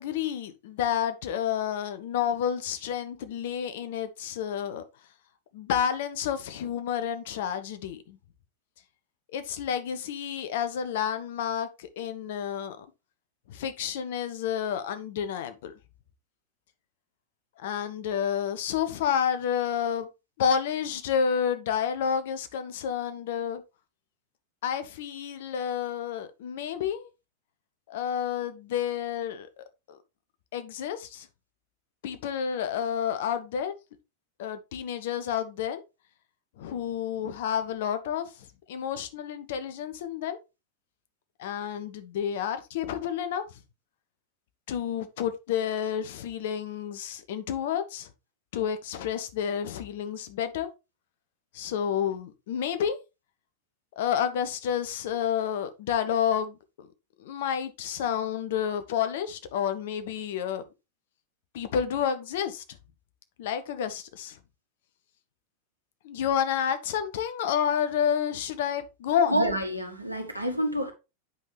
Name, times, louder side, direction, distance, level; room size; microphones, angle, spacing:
voice 1, 0.0-4.8 5.5-8.2 9.3-12.9 13.5-15.7 17.6-20.1 20.4-23.6 24.6-27.1 27.9-30.0 30.5-31.3 32.0-33.7 34.4-35.8 36.6-38.3 38.7-40.4 41.4-43.6 44.7-48.1 48.5-50.7 51.5-53.0 54.0-56.9 57.2-60.6 61.5-62.6 63.4-64.4 66.0-69.3, left 8 dB, 55° left, 0.9 m, -30 dB
voice 2, 69.3-70.9, right 1 dB, 85° right, 1.4 m, -28 dB
8.2 x 5.4 x 3.3 m
figure-of-eight pair, 90°, 0 cm